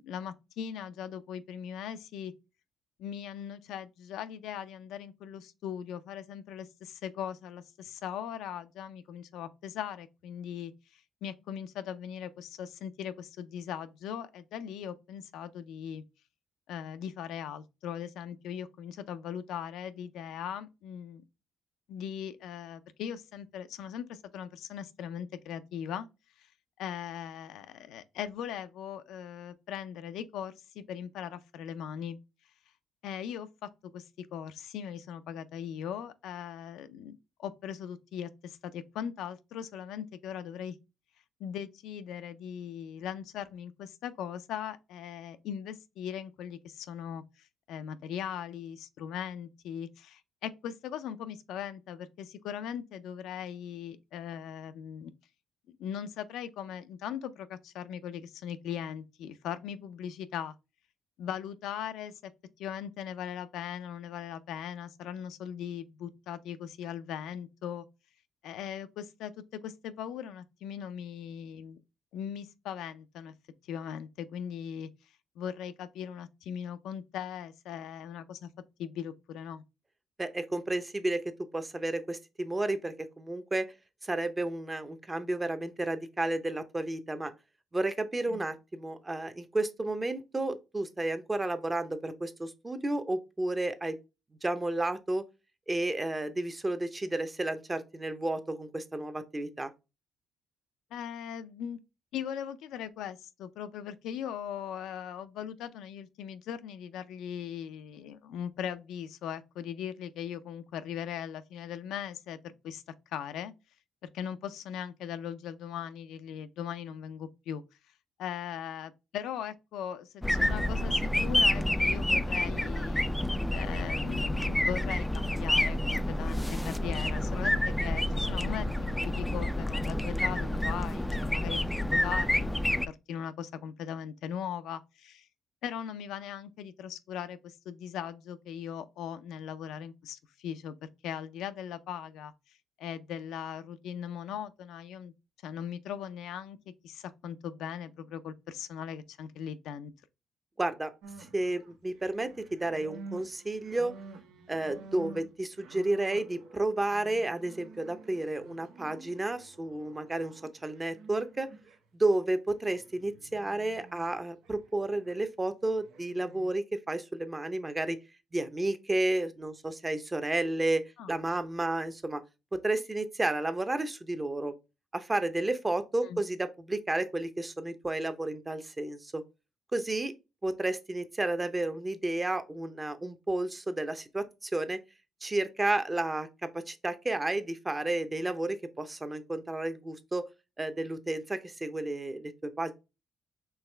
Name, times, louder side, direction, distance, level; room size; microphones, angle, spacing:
voice 1, 0.0-2.3 3.0-16.0 16.7-21.2 21.9-26.1 26.4-26.5 26.8-32.2 33.0-40.8 41.4-55.1 55.7-60.6 61.2-62.3 62.6-67.9 68.4-71.8 72.1-73.3 73.7-74.9 75.4-78.5 78.8-79.6 88.3-88.4 100.9-101.8 102.1-112.8 113.1-113.5 114.0-117.6 118.2-123.1 123.5-131.6 131.9-135.3 135.6-140.8 141.0-142.3 142.8-145.1 145.4-146.6 146.8-149.9 171.0-171.1 176.0-176.2, left 9 dB, 85° left, 0.4 m, -39 dB
voice 2, 80.2-81.2 81.5-83.7 84.0-87.3 87.7-94.0 94.4-95.2 95.7-99.7 150.6-150.9 151.3-153.9 154.5-161.5 161.9-168.0 168.3-172.2 172.5-174.5 174.9-179.2 179.7-180.1 180.4-184.8 185.2-190.2 190.6-192.7, right 2 dB, 20° right, 0.7 m, -32 dB
sound 1, 120.2-132.9, left 1 dB, 10° left, 0.3 m, -28 dB
sound 2, 151.0-161.8 162.7-164.1 164.4-165.2 165.6-166.5, right 3 dB, 90° right, 0.9 m, -50 dB
4.6 x 3.1 x 3.2 m
cardioid pair, 90°, 0 cm